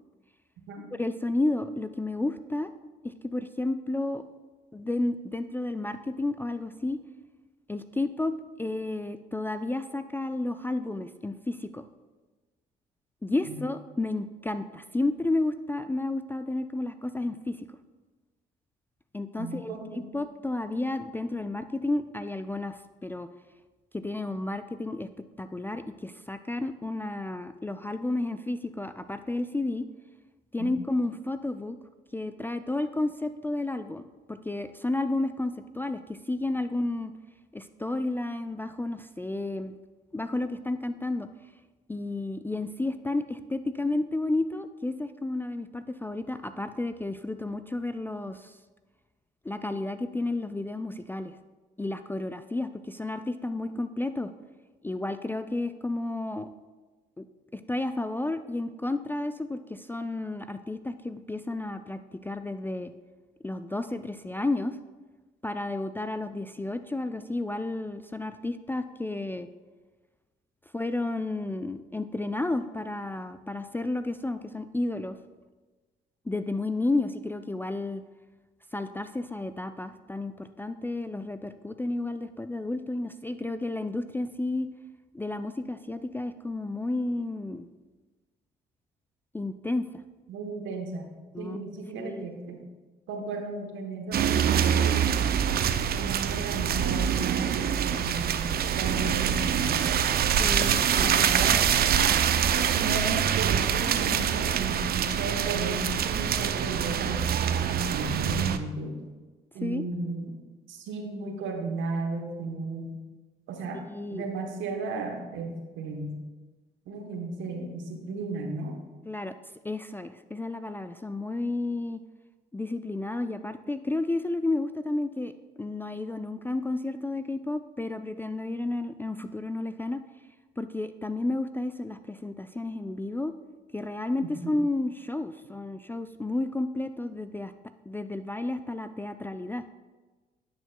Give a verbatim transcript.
Por el sonido, lo que me gusta es que, por ejemplo, de, dentro del marketing o algo así, el K-pop eh, todavía saca los álbumes en físico. Y eso me encanta. Siempre me, gusta, me ha gustado tener como las cosas en físico. Entonces el K-pop todavía dentro del marketing hay algunas, pero que tienen un marketing espectacular y que sacan una, los álbumes en físico, aparte del C D, tienen como un photobook que trae todo el concepto del álbum, porque son álbumes conceptuales que siguen algún storyline bajo, no sé, bajo lo que están cantando. Y, y en sí es tan estéticamente bonito que esa es como una de mis partes favoritas, aparte de que disfruto mucho ver los, la calidad que tienen los videos musicales y las coreografías, porque son artistas muy completos. Igual creo que es como, estoy a favor y en contra de eso, porque son artistas que empiezan a practicar desde los doce, trece años para debutar a los dieciocho, algo así. Igual son artistas que fueron entrenados para, para ser lo que son, que son ídolos desde muy niños, y creo que igual saltarse esas etapas tan importantes los repercuten igual después de adultos. Y no sé, creo que la industria en sí de la música asiática es como muy intensa. Muy intensa, sí, ¿no? Sí, fíjate que concuerdo mucho en eso. Sí, muy coordinado, o sea, sí. demasiada este, ¿cómo se dice? Disciplina, ¿no? Claro, eso es, esa es la palabra, son muy disciplinados, y aparte creo que eso es lo que me gusta también, que no he ido nunca a un concierto de K-pop, pero pretendo ir en, el, en un futuro no lejano, porque también me gusta eso, las presentaciones en vivo, que realmente son shows, son shows muy completos desde, hasta, desde el baile hasta la teatralidad.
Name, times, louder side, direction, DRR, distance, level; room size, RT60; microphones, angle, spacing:
voice 1, 0.9-2.7 3.0-4.2 4.7-7.0 7.7-11.8 13.2-17.7 19.1-23.3 23.9-25.1 25.4-29.9 30.5-31.8 32.1-37.1 37.5-39.7 40.1-41.3 41.9-48.6 49.4-51.4 51.8-54.3 54.8-56.5 57.2-57.3 57.5-62.9 63.4-64.8 65.4-69.5 70.7-75.2 76.3-78.0 78.7-84.7 85.1-87.7 89.3-90.0 91.3-91.6 92.0-92.3 100.4-101.6 109.6-109.8 113.7-114.2 119.1-119.3 119.6-122.0 122.5-125.3 125.6-130.0 130.6-133.3 133.7-137.5 137.9-139.6, left 2 dB, 10° left, 9 dB, 0.3 m, -32 dB
voice 2, 19.4-20.1 30.6-30.7 90.3-91.1 91.4-92.6 93.1-95.1 95.9-99.9 100.6-100.7 100.9-101.6 102.5-109.0 109.5-110.3 110.7-113.0 113.5-113.8 114.1-116.2 116.9-118.8 134.2-134.5, right 3 dB, 70° right, 3 dB, 1.1 m, -34 dB
sound 1, 94.1-108.6, right 8 dB, 50° right, 0.5 m, -25 dB
10.0 x 6.2 x 2.2 m, 1.3 s
hypercardioid pair, 55°, 21 cm